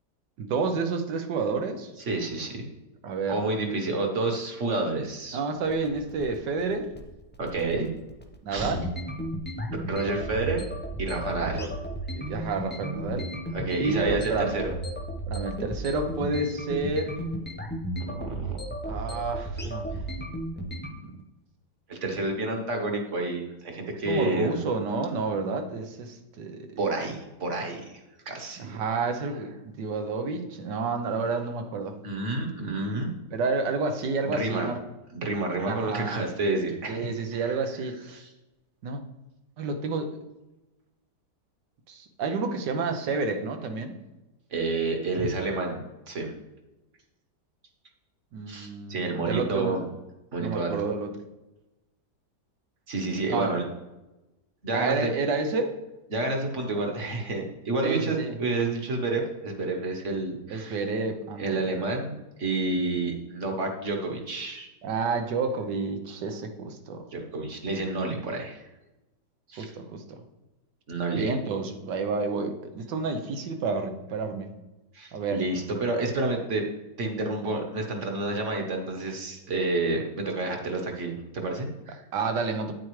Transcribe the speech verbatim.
¿Dos de esos tres jugadores? Sí, sí, sí. A O muy ver. difícil, o dos jugadores. No, está bien, este Federer, Ok. Nadal, Roger Federer y Rafa Nadal. y ajá, Rafael Nadal. Ok, y sabías el espérame, tercero. espérame, el tercero puede ser. Ah, espérame. El tercero es bien antagónico ahí. Hay gente Es como que. ruso, ¿no? No, ¿verdad? Es este. Por ahí, por ahí, casi. Ajá, es el Divadovic. No, no, la verdad no me acuerdo. Mm, mm. Pero al- algo así, algo así, Rima, ¿no? rima, rima con lo que Ajá. acabaste de decir. Sí, sí, sí, algo así. No. Ay, lo tengo. Hay uno que se llama Severev, ¿no? También. Eh, él es alemán, sí. Sí, el Mm, del otro monito, no. No me monito acuerdo alto. del otro. Sí, sí, sí, bueno, No. ya Ah, ¿era, ganaste, era ese? ya ganaste un punto igual. Igual Sí, sí, hubieras, sí. hubieras dicho Zverev, Zverev es el, Es Zverev, el ándale. alemán y Novak Djokovic. Ah, Djokovic, ese justo. Djokovic, le dicen Noli por ahí. Justo, justo. Noli. Bien, pues ahí va, ahí voy. Esta es una difícil para recuperarme. A ver. Listo, pero espérame, te, te interrumpo, me está entrando una llamadita, entonces eh, me toca dejártelo hasta aquí, ¿te parece? Ah, dale, no te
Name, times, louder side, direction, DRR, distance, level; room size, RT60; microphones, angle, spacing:
voice 1, 0.4-1.9 3.0-3.4 5.3-6.9 8.4-8.8 11.4-11.7 12.1-13.3 13.7-14.6 15.3-17.2 18.8-20.0 24.1-26.7 27.0-27.1 28.6-32.0 33.3-34.8 35.7-36.2 36.9-38.2 38.8-39.0 39.6-40.2 41.9-44.0 48.3-49.8 50.4-51.1 53.3-53.5 54.7-55.8 57.8-58.4 60.5-61.7 64.8-67.0 69.6-70.2 71.1-74.6 75.1-75.4 82.1-82.7, right 4 dB, 80° right, 6 dB, 1.5 m, -30 dB
voice 2, 2.1-2.6 3.3-5.4 7.4-7.9 8.5-8.8 9.7-10.6 11.0-11.6 13.5-14.7 18.2-18.6 21.9-24.6 26.8-27.9 28.2-28.8 32.0-33.1 34.3-34.7 35.1-37.6 38.1-38.3 44.5-46.3 48.5-49.9 50.3-50.8 52.9-53.6 54.6-55.1 56.1-60.8 61.4-62.1 62.4-64.7 67.1-68.6 69.5-69.7 70.9-71.3 74.9-76.7 77.0-82.0, right 2 dB, 45° right, 3 dB, 1.5 m, -29 dB
sound 1, 5.6-20.9, right 1 dB, 15° left, 0.4 m, -34 dB
9.3 x 8.7 x 3.2 m, 1.0 s
omnidirectional pair, 1.9 m